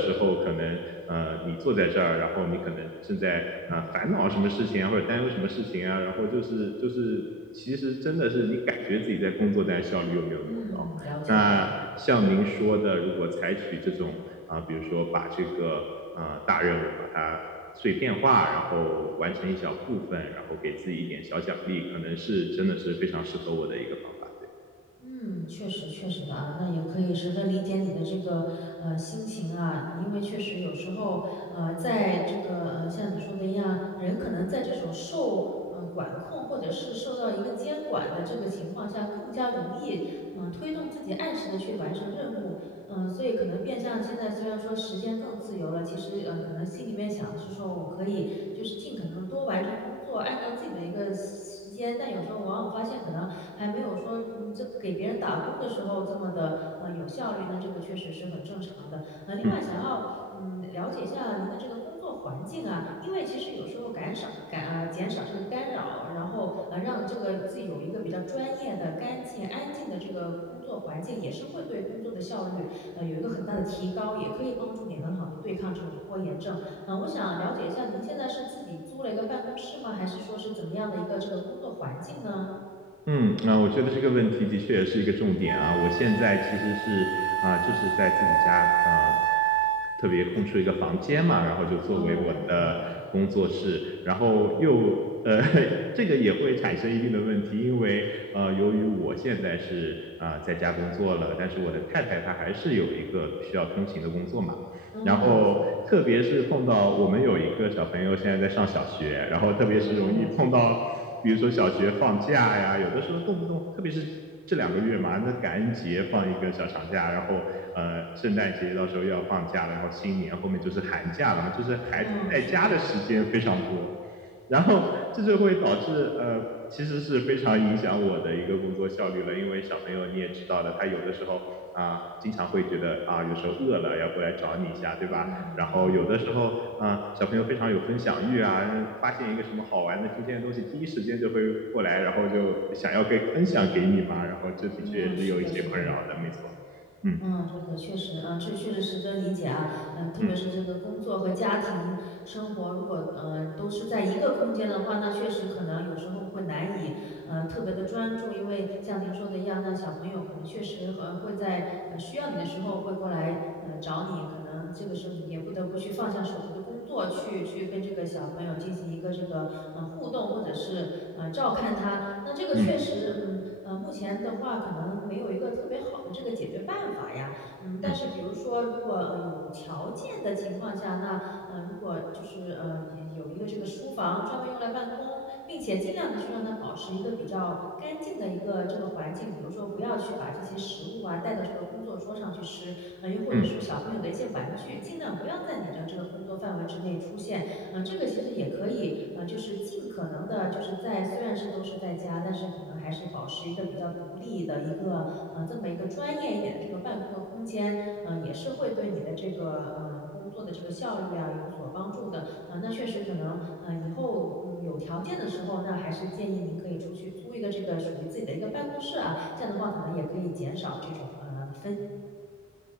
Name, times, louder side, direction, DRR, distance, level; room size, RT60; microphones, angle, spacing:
voice 1, 0.0-7.2 7.5-11.7 12.0-15.8 16.1-17.4 17.7-24.3 59.4-59.5 83.1-89.2 90.0-95.0 95.2-105.6 105.9-114.1 114.5-123.9 124.5-126.4 126.7-131.4 131.7-146.5 147.0-147.2 150.2-150.3 172.5-172.7 177.8-178.0 193.3-193.5, right 1 dB, 45° right, 6 dB, 1.4 m, -26 dB
voice 2, 10.4-11.7 25.0-35.4 35.7-60.0 60.3-82.5 91.9-92.9 104.9-105.4 109.7-110.6 121.9-122.8 135.1-136.0 144.8-146.0 147.2-221.7, equal, 35° left, -1 dB, 5.5 m, -32 dB
Wind instrument woodwind instrument, 84.8-84.9 85.5-90.1, right 11 dB, 65° right, 2.5 m, -25 dB
26.5 x 18.5 x 7.5 m, 2.4 s
head